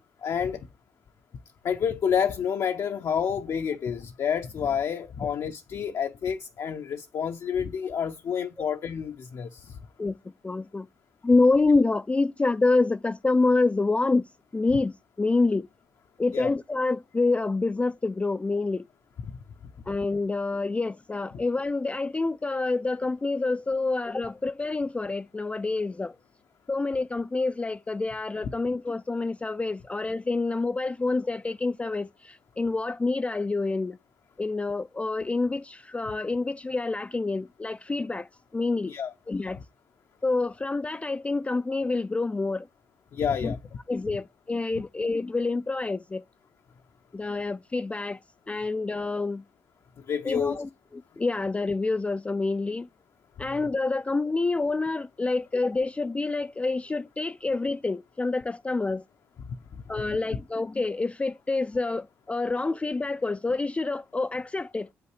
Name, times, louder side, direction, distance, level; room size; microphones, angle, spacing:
voice 1, 0.2-0.6 1.6-9.8 16.3-16.5 38.9-39.1 43.1-43.6 44.7-44.8 50.1-50.6 53.5-53.6 60.1-60.2, left 7 dB, 65° left, 0.6 m, -29 dB
voice 2, 10.4-10.9 11.2-15.7 16.2-18.9 19.9-26.2 26.7-34.0 34.4-38.9 39.3-39.6 40.2-42.7 43.4-43.5 43.9-46.2 47.1-48.2 48.5-49.4 50.2-52.9 53.4-59.0 59.9-64.9, left 3 dB, 20° left, 0.3 m, -27 dB
7.5 x 5.7 x 3.2 m
supercardioid pair, 60°, 6 cm